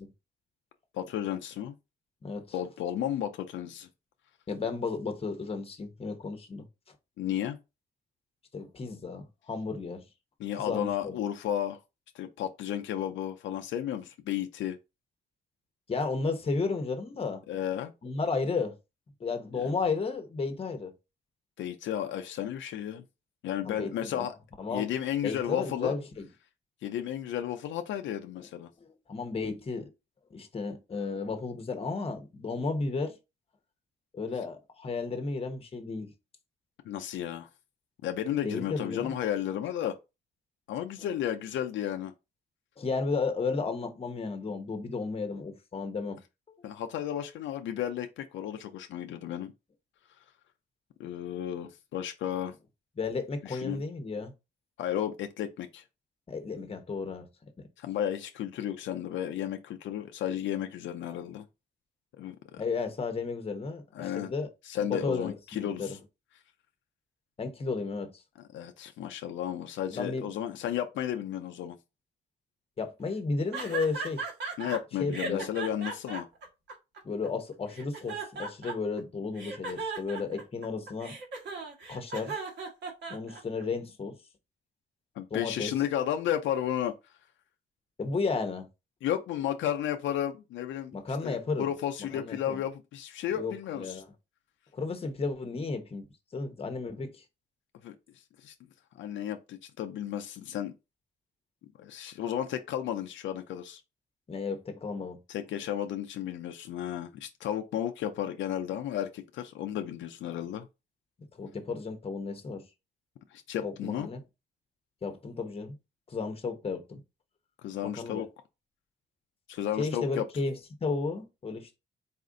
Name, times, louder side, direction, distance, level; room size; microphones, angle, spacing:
voice 1, 0.9-1.7 2.5-3.9 7.2-7.6 10.4-11.8 12.1-14.8 17.5-17.9 19.6-19.7 21.6-23.0 23.4-24.3 24.7-26.0 26.8-28.7 36.8-37.5 38.0-40.0 40.7-42.1 46.6-49.5 51.0-52.5 53.4-53.8 54.8-55.8 57.8-61.5 62.2-62.6 63.9-64.3 64.7-66.0 68.5-71.8 74.6-76.3 85.2-86.9 89.0-94.0 97.8-98.0 98.4-98.5 99.0-100.7 101.8-103.8 105.3-110.7 113.3-114.1 117.6-118.3 119.5-120.2, left 10 dB, 80° left, 0.5 m, -33 dB
voice 2, 4.5-6.7 8.5-10.0 10.5-11.2 15.9-17.4 18.0-18.8 19.2-20.9 23.6-24.3 24.6-24.9 25.2-26.3 28.8-29.9 30.3-33.2 34.1-36.1 38.4-39.1 42.8-46.2 53.0-54.3 56.3-57.3 57.6-57.7 62.6-64.5 64.8-66.0 67.4-68.2 69.9-70.3 72.8-74.2 75.0-75.5 77.0-81.2 81.9-82.4 83.1-84.2 85.3-85.7 88.0-88.7 90.9-91.7 92.1-92.6 93.3-94.1 94.7-96.0 96.3-97.2 104.3-105.2 111.4-112.6 113.6-114.2 115.0-115.8 116.1-117.0 117.8-118.2 119.8-121.8, left 4 dB, 30° left, 0.8 m, -33 dB
sound 1, 73.5-74.8 75.1-77.3 77.7-79.0 79.4-83.6, right 4 dB, 65° right, 1.4 m, -37 dB
4.2 x 2.4 x 3.8 m
cardioid pair, 105°, 19 cm